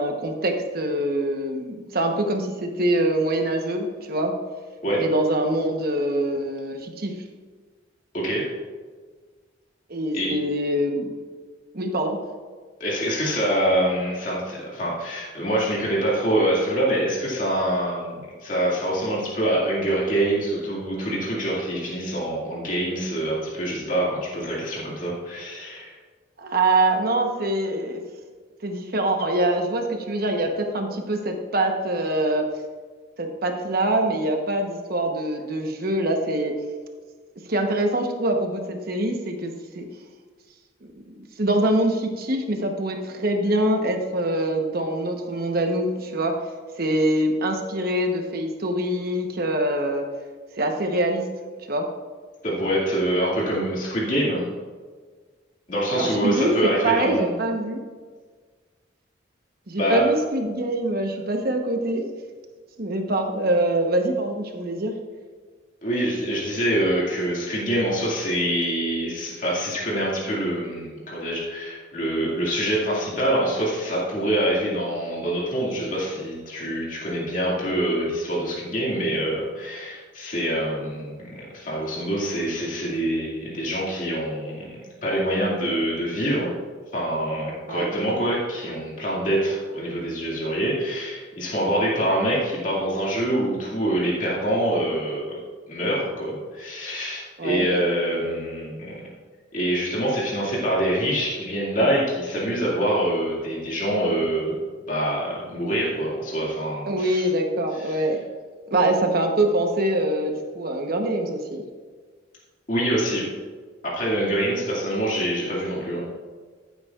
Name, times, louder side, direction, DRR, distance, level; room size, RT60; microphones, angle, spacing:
voice 1, 0.0-4.3 5.0-7.1 9.9-11.1 11.7-12.2 26.4-28.0 28.6-32.5 33.2-36.6 37.5-39.9 40.8-46.3 46.8-50.0 50.6-51.2 51.7-51.9 55.9-56.6 56.8-57.8 59.7-62.1 62.8-65.0 87.7-88.0 97.4-97.7 106.9-108.2 108.7-111.6, right 1 dB, 50° right, 3 dB, 1.1 m, -24 dB
voice 2, 12.8-25.9 52.4-54.5 55.7-57.4 59.8-60.0 65.8-86.5 86.9-95.4 95.7-99.0 99.5-104.6 104.9-107.3 107.9-108.0 112.7-113.3 113.8-116.0, right 1 dB, 45° left, -5 dB, 2.3 m, -25 dB
14.0 x 8.1 x 2.5 m, 1.5 s
head